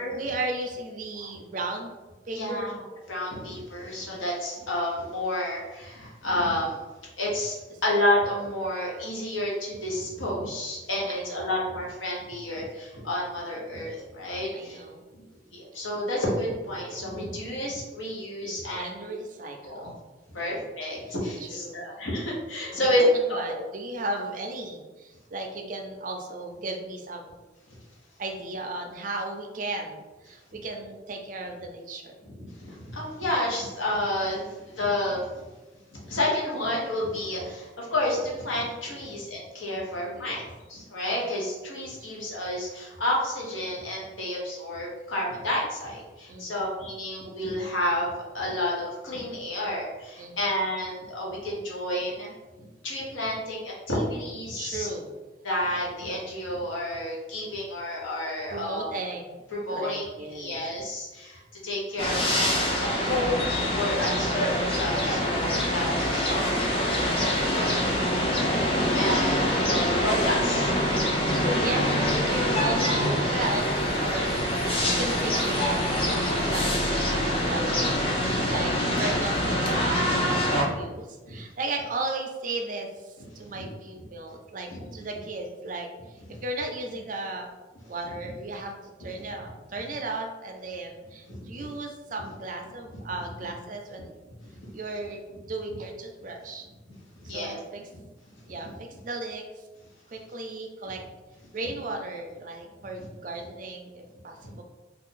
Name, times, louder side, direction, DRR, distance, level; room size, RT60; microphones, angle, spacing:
voice 1, 0.1-2.0 2.3-2.8 3.8-4.1 11.1-11.4 14.5-15.0 18.4-19.9 20.4-20.5 21.4-21.8 22.7-27.4 28.2-32.2 39.9-40.4 41.1-41.2 42.0-42.1 46.3-46.7 50.2-50.4 54.5-55.1 58.5-59.4 59.7-60.6 64.0-64.5 67.7-67.8 70.8-73.7 74.0-78.0 78.5-87.5 87.8-94.2 94.7-96.6 97.2-97.8 98.5-99.6 100.1-101.0 101.5-104.6, right 2 dB, 40° right, 3 dB, 0.4 m, -35 dB
voice 2, 2.4-6.8 7.2-7.5 7.8-14.8 15.5-18.9 19.6-19.9 20.3-23.0 23.3-23.6 27.7-27.8 32.3-35.3 35.9-40.4 40.7-52.3 52.8-54.9 55.4-58.9 59.5-67.0 67.5-68.4 68.9-70.7 80.6-80.9 81.3-81.4 83.5-83.6 84.7-84.8 91.3-91.7 94.6-94.7 97.2-97.6 104.4-104.6, left 1 dB, 90° left, -3 dB, 0.9 m, -30 dB
sound 1, 62.0-80.6, equal, 30° left, 0.5 m, -25 dB
2.5 x 2.4 x 3.7 m, 1.2 s
head